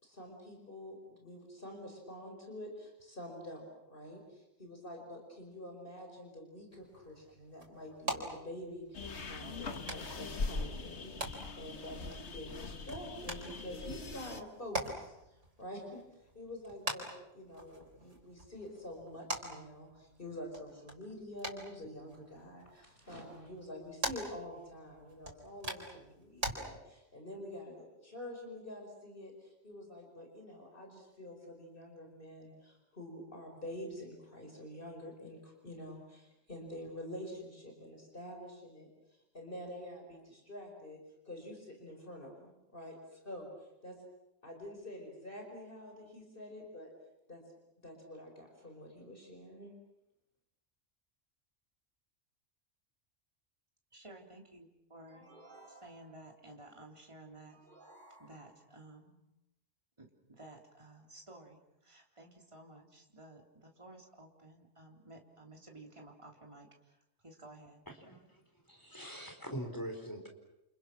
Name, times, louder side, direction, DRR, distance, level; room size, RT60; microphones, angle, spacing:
voice 1, 0.0-17.1 17.3-38.9 39.3-41.0 41.3-43.5 43.8-44.0 44.4-46.9 47.3-47.4 47.8-49.7, left 1 dB, 45° left, 2 dB, 5.2 m, -47 dB
sound 1, 6.7-26.5, right 1 dB, 75° right, 4.6 m, -45 dB
more rumbling wood beams, 8.9-14.4, left 3 dB, 65° left, 1.8 m, -41 dB
voice 2, 53.9-55.3 55.7-57.6 58.1-59.2 60.0-67.8, right 2 dB, 25° right, 0 dB, 3.5 m, -54 dB
sound 2, 55.1-56.4 57.5-58.8, right 2 dB, 40° right, 3.4 m, -58 dB
voice 3, 67.9-70.3, right 1 dB, 15° left, 3 dB, 5.0 m, -43 dB
29.0 x 29.0 x 6.1 m, 0.89 s
omnidirectional pair, 1.3 m